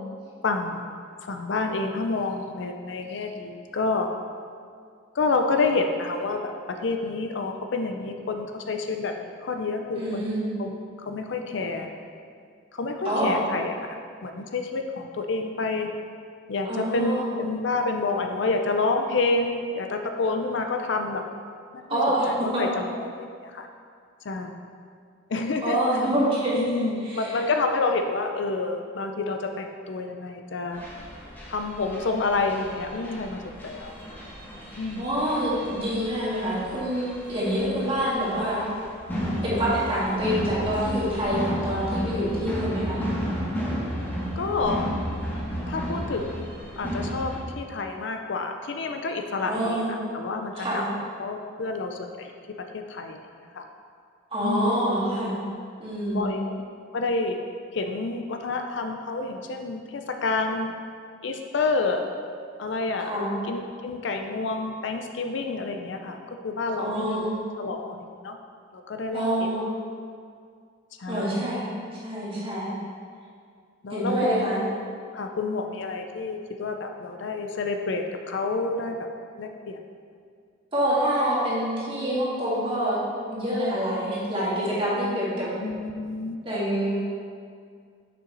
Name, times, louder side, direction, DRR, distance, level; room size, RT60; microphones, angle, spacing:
voice 1, 0.4-0.9 1.2-4.1 5.1-6.4 6.7-11.9 12.7-13.8 14.2-15.9 16.5-17.1 17.4-21.2 21.9-22.0 22.3-23.7 24.2-24.5 25.3-25.8 26.6-30.8 31.5-34.0 34.8-35.0 44.4-44.9 45.7-46.5 46.7-52.3 52.7-53.2 53.5-53.6 54.4-54.7 56.1-56.5 56.9-57.4 57.7-60.7 61.2-62.1 62.6-63.1 63.4-66.2 66.4-67.3 67.6-68.4 68.7-69.5 71.0-71.4 73.8-74.4 75.1-79.0 79.4-79.8 85.6-86.4, left 3 dB, 60° left, 5 dB, 0.5 m, -29 dB
voice 2, 10.0-10.5 13.0-13.4 16.7-17.3 21.9-22.6 25.6-26.6 27.0-27.4 34.9-38.6 39.4-43.0 49.4-49.9 50.5-50.9 54.3-55.4 55.8-56.3 63.1-63.3 66.8-67.3 69.1-69.7 71.1-71.7 72.0-72.7 73.9-74.7 80.7-83.0 83.3-85.5 86.4-86.9, equal, 25° right, -8 dB, 1.9 m, -26 dB
sound 1, 30.7-47.4, equal, 10° left, 1.1 m, -33 dB
7.0 x 5.6 x 3.9 m, 2.2 s
head